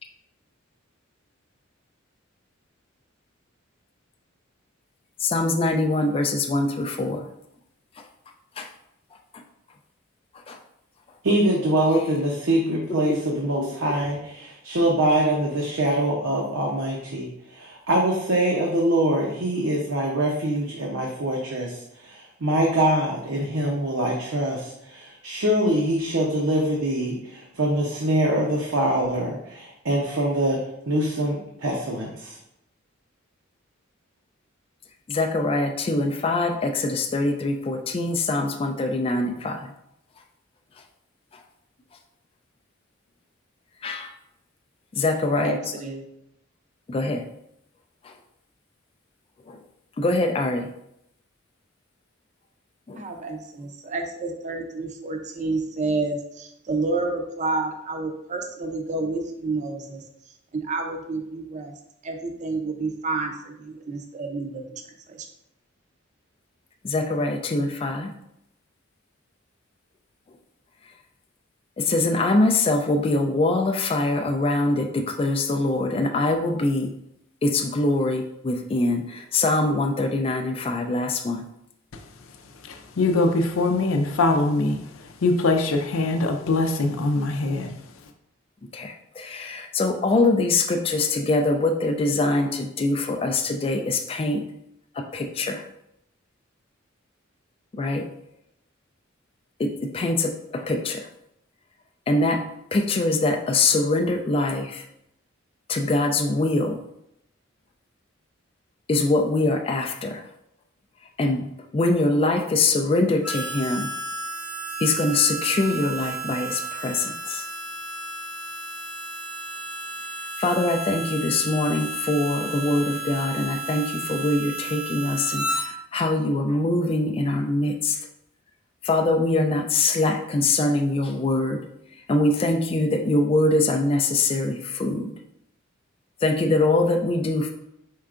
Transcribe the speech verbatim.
Psalms ninety-one, verses one through four. He that dwelleth in the secret place of the Most High shall abide under the shadow of Almighty. I will say of the Lord, He is my refuge and my fortress. My God, in Him will I trust. Surely He shall deliver thee from the snare of the fowler and from the noisome pestilence. Zechariah two and five, Exodus thirty-three fourteen, Psalms one thirty-nine and five. Zechariah, go ahead. Go ahead, Ari. I have Exodus. Exodus thirty-three fourteen says, the Lord replied, I will personally go with you, Moses, and I will give you rest. Everything will be fine for you. And it's the New Living Translation. Zechariah two and five. It says, and I myself will be a wall of fire around it, declares the Lord, and I will be its glory within. Psalm one thirty-nine and five, last one. You go before me and follow me. You place your hand of blessing on my head. Okay. So all of these scriptures together, what they're designed to do for us today is paint a picture, right? It, it paints a, a picture. And that picture is that a surrendered life to God's will is what we are after. And when your life is surrendered to Him, He's going to secure your life by His presence. Father, I thank you this morning for the Word of God, and I thank you for where you're taking us and how you are moving in our midst. Father, we are not slack concerning your word, and we thank you that your word is our necessary food. Thank you that all that we do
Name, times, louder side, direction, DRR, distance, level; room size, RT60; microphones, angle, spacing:
voice 1, 5.2-7.3 8.6-8.7 10.5-10.6 13.1-13.2 35.1-39.7 43.8-44.1 45.0-45.6 46.9-47.2 48.0-48.1 49.5-49.6 50.0-50.7 52.9-53.0 66.8-68.1 71.8-76.9 77.4-81.4 88.7-94.4 95.0-95.6 97.7-98.0 99.6-101.1 102.1-102.4 102.7-104.8 105.7-106.8 108.9-110.2 111.2-111.4 111.7-113.9 114.8-117.4 120.4-128.0 128.8-131.6 132.1-135.1 136.2-137.5, left 2 dB, 30° left, 4 dB, 0.3 m, -23 dB
voice 2, 11.2-30.6 30.9-32.4, right 1 dB, 75° right, -1 dB, 0.7 m, -24 dB
voice 3, 45.4-46.0 52.9-60.0 60.5-61.7 62.0-64.7 65.1-65.3, right 3 dB, 35° right, 4 dB, 0.5 m, -29 dB
voice 4, 82.6-87.7, left 2 dB, 80° left, 5 dB, 0.5 m, -23 dB
Harmonica, 113.2-125.7, right 2 dB, 5° right, 0.7 m, -33 dB
4.6 x 4.3 x 2.4 m, 0.79 s
head